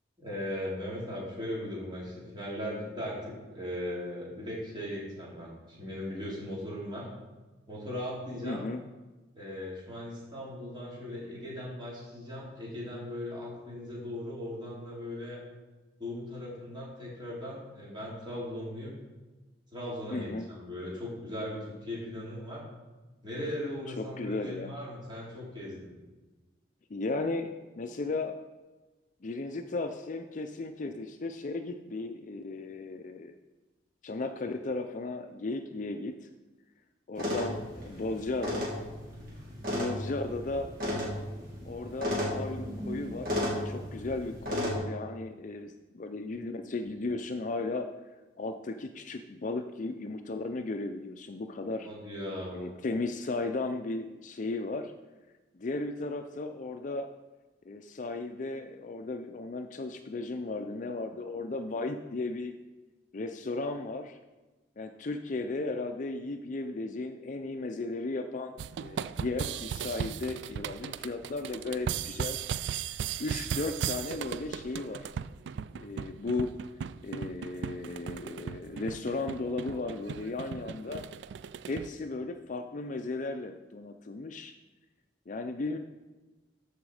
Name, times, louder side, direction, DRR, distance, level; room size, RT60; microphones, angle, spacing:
voice 1, 0.2-7.1 7.7-8.6 9.4-15.4 16.0-19.0 19.7-22.6 23.2-25.9 51.8-52.7, left 1 dB, 25° right, -6 dB, 3.6 m, -38 dB
voice 2, 8.4-8.8 20.1-20.5 23.9-24.7 26.9-28.3 29.2-33.3 34.0-36.3 37.1-38.7 39.7-40.7 41.6-43.3 43.6-47.9 48.4-51.9 52.5-54.9 55.5-57.1 57.7-62.5 63.1-64.2 64.8-72.4 73.2-75.1 75.7-76.5 77.0-81.0 81.7-84.5 85.3-85.8, left 3 dB, 45° left, 7 dB, 0.5 m, -35 dB
sound 1, 37.1-44.7, left 1 dB, 50° right, 2.7 m, -34 dB
sound 2, 68.6-81.9, right 8 dB, 70° right, 0.3 m, -37 dB
13.5 x 5.0 x 4.9 m, 1.2 s
head